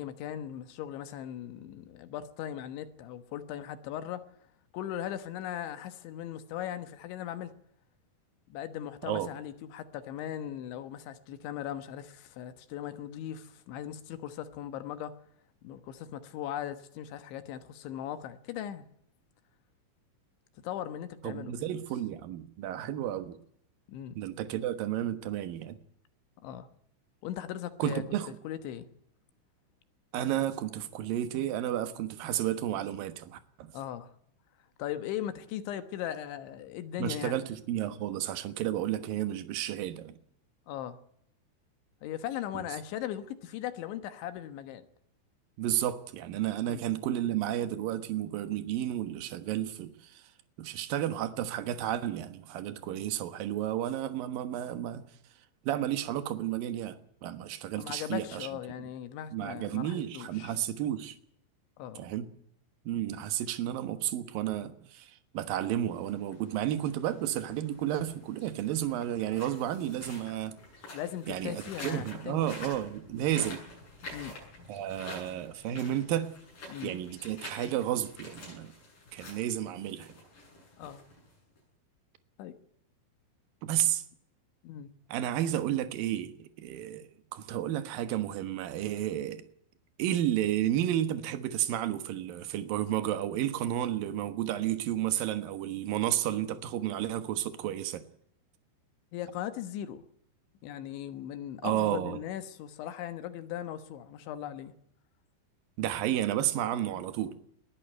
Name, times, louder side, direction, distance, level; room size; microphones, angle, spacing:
voice 1, 0.0-4.2 4.7-7.5 8.5-15.1 15.6-18.9 20.6-21.6 23.9-24.2 26.4-26.7 27.2-28.0 28.5-28.9 33.7-34.1 34.8-37.4 40.7-41.0 42.0-44.8 46.7-46.8 57.8-60.6 61.8-62.1 63.1-63.2 70.9-72.4 74.1-74.3 76.7-76.9 80.8-81.0 82.4-82.5 84.6-84.9 99.1-100.0 100.6-104.7, left 11 dB, 75° left, 3.5 m, -38 dB
voice 2, 21.2-23.4 24.2-25.8 27.8-28.3 30.1-33.7 37.0-40.2 45.6-50.3 50.6-55.0 55.6-58.5 58.8-58.9 59.3-61.2 62.0-62.3 62.9-70.5 71.3-73.6 74.7-76.3 76.8-78.7 79.1-80.1 83.6-84.0 85.1-89.5 90.0-98.0 101.6-102.2 105.8-107.4, right 12 dB, 65° right, 2.4 m, -32 dB
sound 1, 65.9-81.6, left 2 dB, 40° left, 9.3 m, -48 dB
21.0 x 13.5 x 9.2 m
omnidirectional pair, 5.6 m